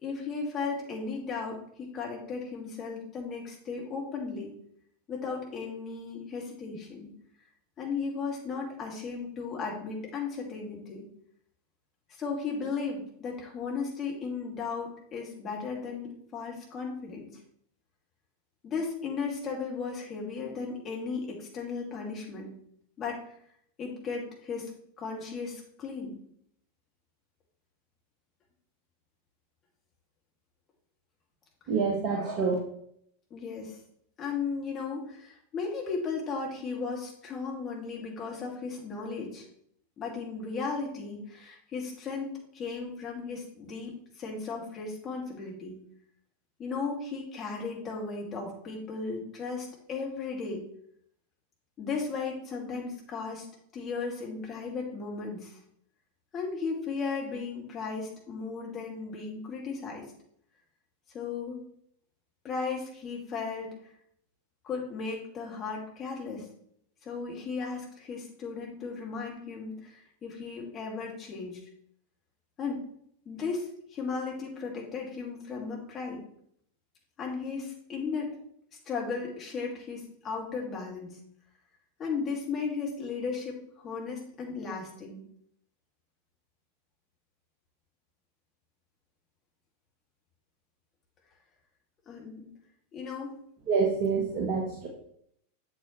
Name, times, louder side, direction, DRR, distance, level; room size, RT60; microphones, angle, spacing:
voice 1, 0.0-4.5 5.1-7.1 7.8-11.1 12.1-17.3 18.6-22.5 23.0-23.3 23.8-24.7 25.0-26.2 33.3-33.8 34.2-39.4 40.0-45.8 46.6-50.6 51.8-53.5 53.7-55.6 56.3-60.1 61.1-61.6 62.4-63.7 64.6-66.5 67.0-71.6 72.6-72.9 73.3-76.2 77.2-78.4 78.9-81.2 82.0-85.2 92.1-92.5 92.9-93.4, left 4 dB, 25° left, -1 dB, 2.5 m, -35 dB
voice 2, 31.7-32.5 93.7-94.9, right 5 dB, 40° right, -1 dB, 1.3 m, -27 dB
7.9 x 7.4 x 3.2 m, 0.69 s
figure-of-eight pair, 90°, 0 cm